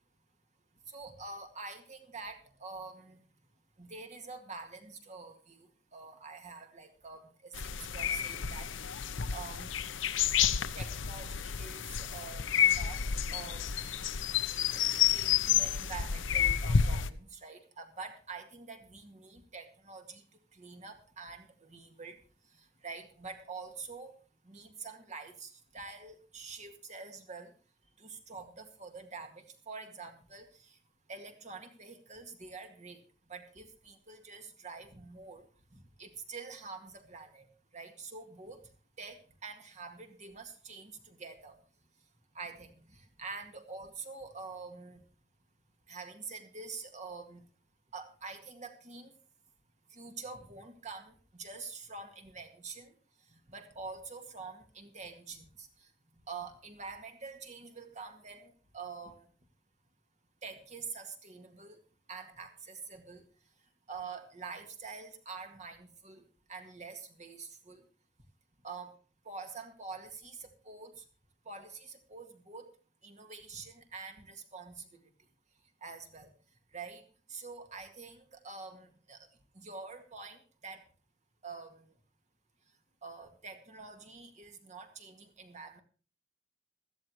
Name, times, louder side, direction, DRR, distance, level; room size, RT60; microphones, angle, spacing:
voice 1, 0.9-3.2 3.8-9.8 10.4-13.0 13.3-13.9 14.7-20.2 20.5-22.2 22.5-24.1 24.4-27.5 28.0-30.8 31.1-33.0 33.3-35.5 35.7-37.5 37.7-38.6 39.0-41.6 42.3-45.0 45.9-47.4 47.9-49.1 49.9-52.9 53.3-55.9 56.3-59.3 60.4-61.8 62.1-63.2 63.9-66.2 66.5-67.9 68.6-68.9 69.3-71.0 71.5-72.7 73.0-75.0 75.8-76.3 76.7-77.0 77.3-79.3 79.5-80.8 81.4-81.9 83.0-85.8, right 4 dB, 40° right, 5 dB, 2.0 m, -46 dB
sound 1, 7.5-17.1, left 8 dB, 75° left, 0.7 m, -30 dB
16.5 x 14.0 x 3.1 m, 0.38 s
head